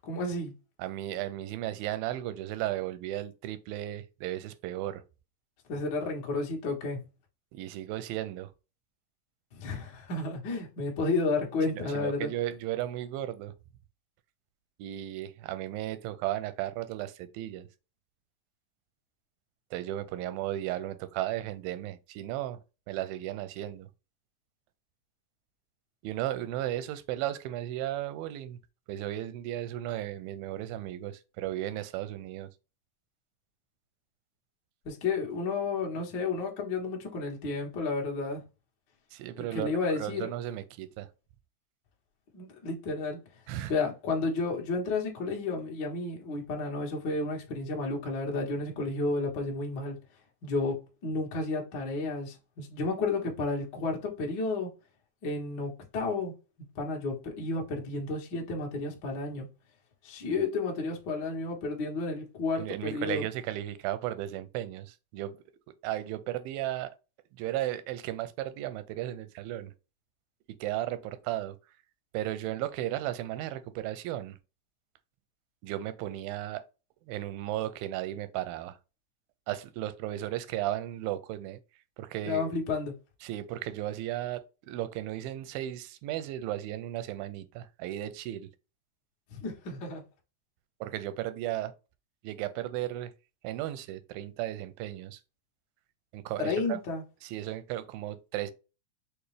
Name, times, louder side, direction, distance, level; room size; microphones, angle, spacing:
voice 1, 0.1-0.5 5.7-7.0 9.5-12.3 34.8-38.4 39.4-40.3 42.3-43.2 43.7-50.0 50.4-54.7 55.2-56.3 56.7-59.5 60.0-63.3 82.3-82.9 89.3-90.0 96.4-97.0, left 3 dB, 60° left, 1.1 m, -32 dB
voice 2, 0.8-5.0 7.5-8.5 11.8-13.5 14.8-17.7 19.7-22.6 22.9-23.9 26.0-28.6 28.9-32.5 39.1-41.1 43.5-43.7 62.6-65.4 65.8-66.9 67.3-69.7 70.6-71.6 72.1-74.4 75.6-76.6 77.1-78.8 79.5-81.6 82.0-82.5 83.2-88.5 90.8-91.7 92.2-93.1 93.4-95.2 96.1-96.8 97.2-98.5, right 13 dB, 85° right, 2.4 m, -35 dB
5.8 x 2.4 x 3.2 m
omnidirectional pair, 4.1 m